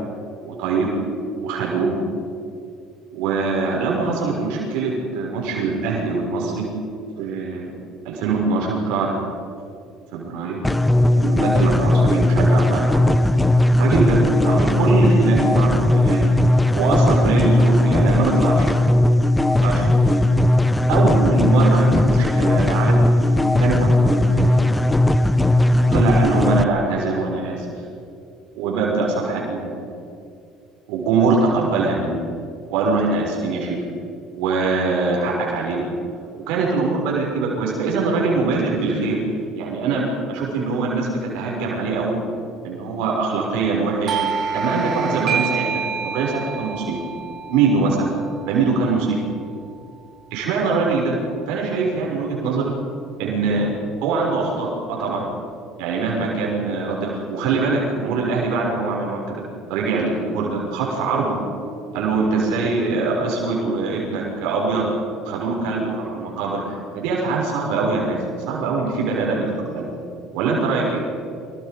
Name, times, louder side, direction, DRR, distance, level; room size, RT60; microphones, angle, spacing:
voice 1, 0.4-0.9 1.4-2.0 3.1-6.7 7.2-7.7 8.0-9.2 10.1-10.6 11.1-13.2 13.8-16.3 16.7-18.7 19.4-20.4 20.9-24.6 25.8-27.7 28.6-29.9 30.9-32.2 32.7-33.8 34.4-35.9 36.5-39.2 39.5-42.2 42.6-44.3 44.5-47.0 47.5-48.1 48.4-49.2 50.3-51.2 51.5-52.9 53.2-53.7 54.0-55.3 55.8-59.4 59.7-61.4 61.9-64.9 65.2-69.9 70.3-71.0, right 4 dB, 80° right, -2 dB, 6.0 m, -23 dB
sound 1, 10.6-26.6, left 1 dB, 10° left, 1.0 m, -17 dB
Doorbell, 44.1-49.4, right 6 dB, 55° right, 2.7 m, -28 dB
26.0 x 22.5 x 5.3 m, 2.4 s
supercardioid pair, 90°, 0 cm